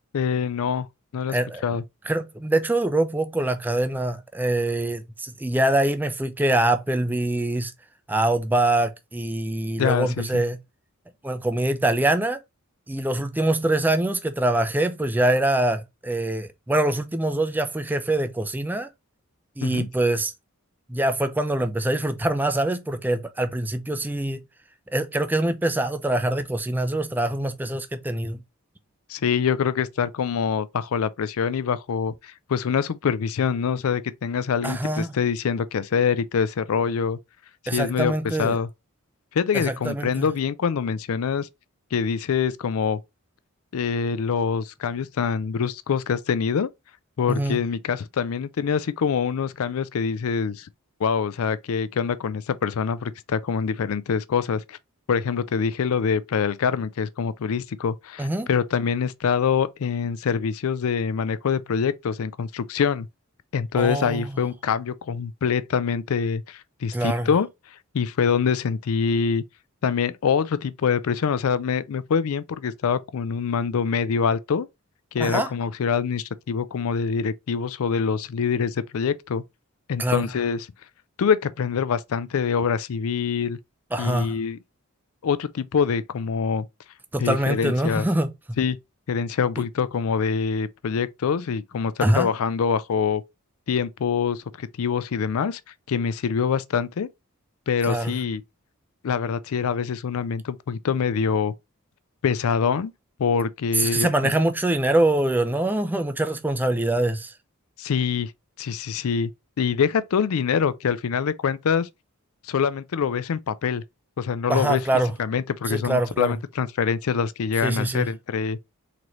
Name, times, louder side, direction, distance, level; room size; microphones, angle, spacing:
voice 1, 0.1-0.9 1.1-1.8 9.8-10.4 19.6-19.9 29.1-37.2 37.7-38.1 38.4-38.7 39.3-41.5 41.9-43.0 43.7-46.7 47.2-50.7 51.0-54.8 55.1-63.1 63.5-67.5 67.9-69.4 69.8-74.7 75.1-79.4 79.9-80.7 81.2-83.6 84.0-84.6 85.2-86.7 87.2-88.1 88.6-88.8 89.1-93.2 93.7-95.6 95.9-97.1 97.7-98.4 99.0-101.5 102.2-102.9 103.2-104.1 107.8-108.3 108.6-109.3 109.6-111.9 112.5-113.8 114.2-114.8 115.2-118.6, left 6 dB, 70° left, 0.4 m, -25 dB
voice 2, 1.3-1.6 2.1-7.7 8.1-10.6 11.2-12.4 12.9-18.9 19.6-20.3 20.9-24.4 24.9-28.4 34.6-35.1 37.7-38.6 39.5-40.3 47.3-47.6 58.2-58.5 63.7-64.3 66.9-67.3 75.2-75.5 80.0-80.2 83.9-84.4 87.1-88.3 92.0-92.3 97.9-98.2 103.7-107.3 114.5-115.1 115.7-116.4 117.6-118.1, right 1 dB, 10° right, 0.3 m, -24 dB
3.9 x 3.1 x 3.0 m
head